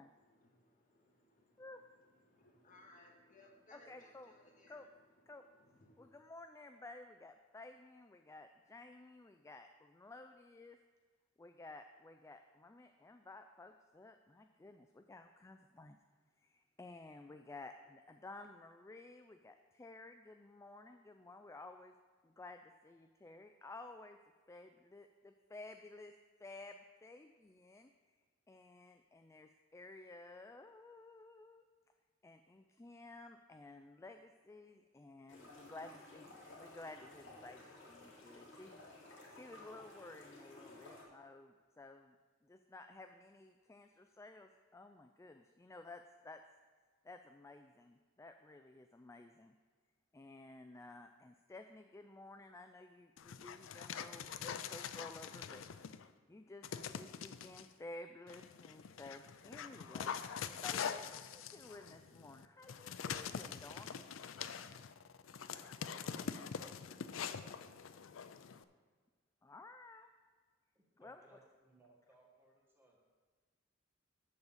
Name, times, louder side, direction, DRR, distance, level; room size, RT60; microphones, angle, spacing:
voice 1, 0.0-6.2, left 1 dB, 45° left, -1 dB, 1.8 m, -65 dB
voice 2, 3.7-4.3 4.7-4.8 5.3-5.4 6.0-10.8 11.4-16.0 16.4-21.9 22.2-24.2 24.5-26.1 26.4-27.9 28.5-31.6 32.2-42.2 42.4-46.4 47.0-49.5 50.1-55.6 56.3-64.0 69.4-70.1 71.0-71.4, left 2 dB, 15° left, 7 dB, 0.3 m, -54 dB
sound 1, 35.3-41.0, left 2 dB, 70° left, 2.3 m, -56 dB
Dog, 53.2-56.1 56.6-57.7 58.3-68.6, left 7 dB, 85° left, 0.4 m, -44 dB
voice 3, 65.3-66.2 66.7-67.5 70.8-73.0, right 1 dB, 10° right, -2 dB, 1.7 m, -66 dB
11.5 x 4.0 x 7.2 m, 1.5 s
head